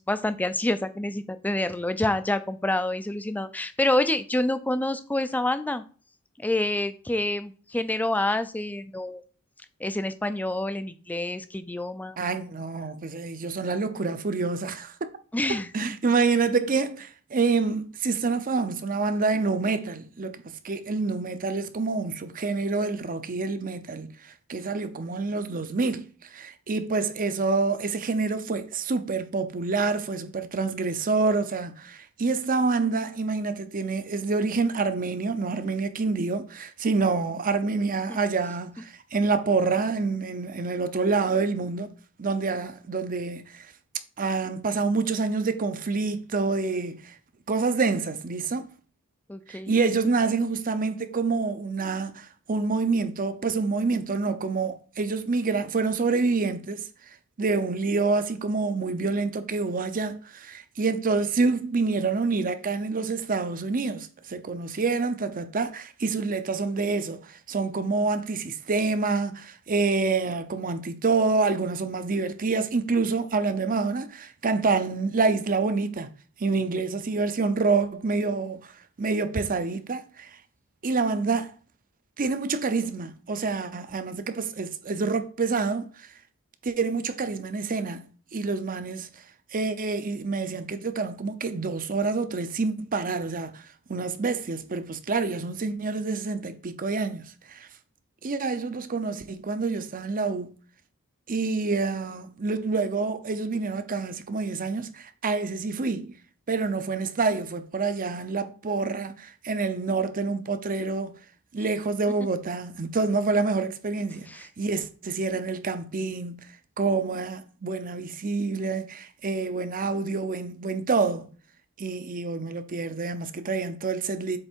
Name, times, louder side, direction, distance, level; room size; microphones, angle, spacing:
voice 1, 0.0-5.8 6.4-9.2 9.8-12.2 15.3-15.9 49.3-49.7 114.3-114.4, left 1 dB, 10° left, 0.4 m, -27 dB
voice 2, 12.2-14.9 15.7-41.9 42.2-43.7 44.2-47.2 47.5-48.7 49.5-76.1 76.4-80.4 80.8-81.5 82.2-86.1 86.6-88.0 88.3-89.1 89.5-97.7 98.2-100.5 101.3-106.1 106.5-111.1 111.5-116.4 116.8-121.3 121.8-124.4, right 4 dB, 40° right, 0.6 m, -27 dB
7.7 x 3.4 x 4.5 m
head